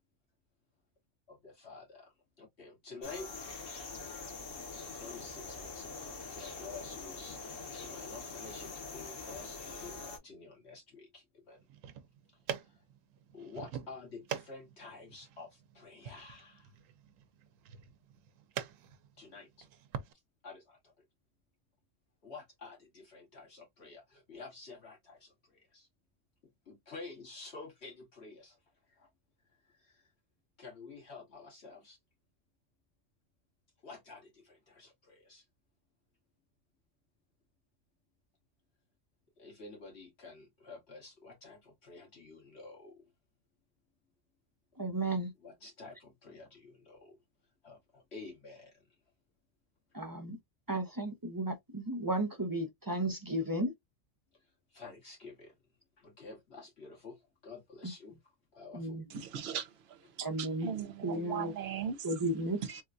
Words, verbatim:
of the Father. Okay, tonight, twenty-six verses. We might not finish it today because we will continue on next week. Amen. What are the different types of prayer? Tonight, that is our topic. What are the different types of prayer? We have several types of prayers. We pray in so many prayers. Can we help ourselves? What are the different types of prayers? If anybody can help us, what type of prayer do you know? Amen. What type of prayer do you know? Amen. Um, I think one could be thanksgiving. Thanksgiving. Okay, that's beautiful. God bless you. Powerful. Mm. And then prayer forgiveness.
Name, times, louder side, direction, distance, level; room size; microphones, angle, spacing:
voice 1, 1.3-3.3 4.9-7.4 7.8-11.6 12.5-12.8 13.3-16.7 19.2-19.7 20.4-20.8 22.2-25.9 26.4-28.6 28.9-29.1 29.6-30.1 30.6-32.0 33.8-35.4 39.4-43.1 45.4-47.2 47.6-48.9 54.7-55.5 56.0-58.2 58.5-59.0, left 3 dB, 60° left, 2.0 m, -50 dB
sound 1, 3.0-10.2, left 4 dB, 85° left, 1.5 m, -44 dB
sound 2, 11.6-20.1, right 8 dB, 90° right, 0.9 m, -45 dB
voice 2, 44.8-45.3 49.9-50.4 50.7-53.7 57.8-57.9 58.7-59.0 60.2-60.7 61.0-61.5 62.0-62.6, right 1 dB, 20° right, 0.6 m, -34 dB
voice 3, 59.1-62.1 62.7-62.8, right 8 dB, 60° right, 0.8 m, -39 dB
3.7 x 2.3 x 2.5 m
omnidirectional pair, 1.3 m